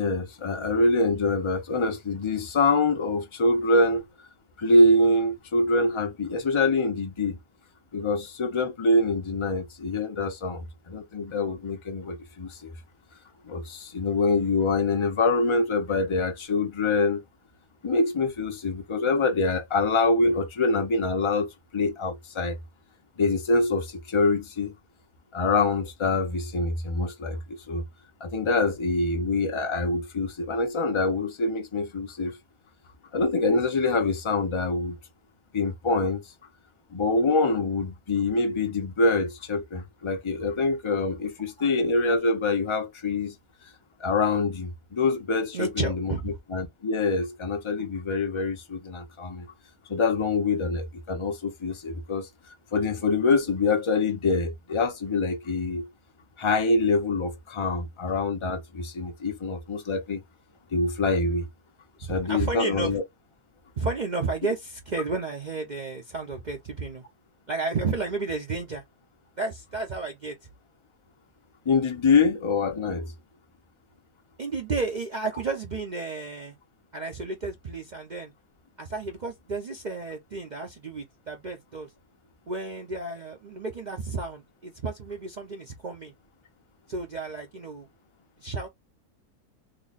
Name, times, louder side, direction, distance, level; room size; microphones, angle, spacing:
voice 1, 0.0-4.1 4.6-7.4 7.9-12.7 13.4-17.2 17.8-22.6 23.2-24.8 25.3-27.8 28.2-32.4 33.1-35.0 35.5-36.3 36.9-43.4 44.0-46.2 46.5-49.5 49.9-52.3 52.7-55.9 56.4-60.2 60.7-61.5 62.1-63.0 71.6-73.1, left 3 dB, 30° left, 0.6 m, -25 dB
voice 2, 45.5-46.4 62.0-63.0 63.8-67.0 67.5-68.8 69.4-70.4 74.4-76.6 76.9-78.3 78.8-81.9 82.5-86.1 86.9-87.9 88.4-88.7, right 3 dB, 55° right, 0.5 m, -32 dB
3.0 x 2.3 x 3.9 m
omnidirectional pair, 1.6 m